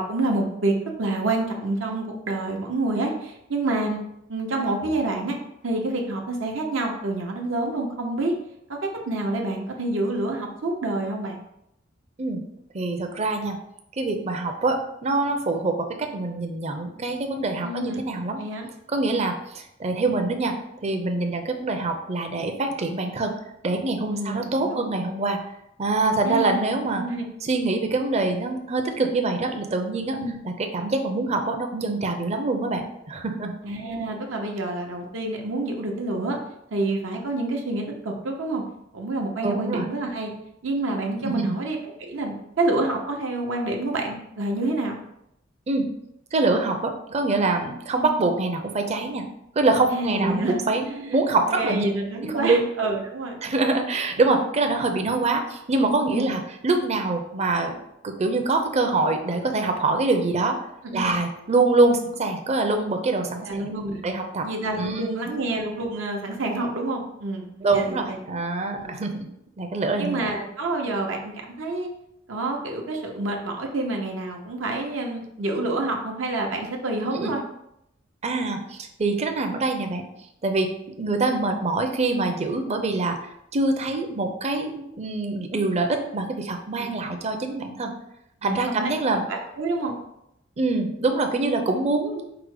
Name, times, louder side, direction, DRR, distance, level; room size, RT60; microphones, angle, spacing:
voice 1, 0.0-4.0 4.3-5.4 5.6-8.3 8.8-11.4 17.6-18.0 18.3-18.7 24.1-24.9 26.2-27.2 30.2-30.4 33.6-36.4 36.7-38.6 38.9-40.3 40.6-45.0 49.9-51.2 51.5-53.4 56.1-56.3 60.8-61.1 63.4-64.0 64.4-68.2 68.7-68.9 70.0-71.9 72.3-77.4 88.4-88.9 89.3-89.9, right 2 dB, 85° right, 1 dB, 0.8 m, -28 dB
voice 2, 12.7-13.6 14.0-18.4 18.9-20.6 20.8-23.3 23.6-25.4 25.8-27.0 27.4-30.2 30.5-33.5 39.4-39.9 41.2-41.6 45.7-45.9 46.3-49.3 49.6-50.8 51.1-51.8 52.2-52.6 53.4-57.8 58.0-60.6 60.9-63.7 64.0-64.5 64.8-65.1 67.6-69.3 69.6-70.3 77.1-77.3 78.2-80.1 80.4-83.2 83.5-87.9 88.4-89.2 90.6-92.2, right 3 dB, 35° right, 5 dB, 0.5 m, -24 dB
4.9 x 2.1 x 4.7 m, 0.80 s
head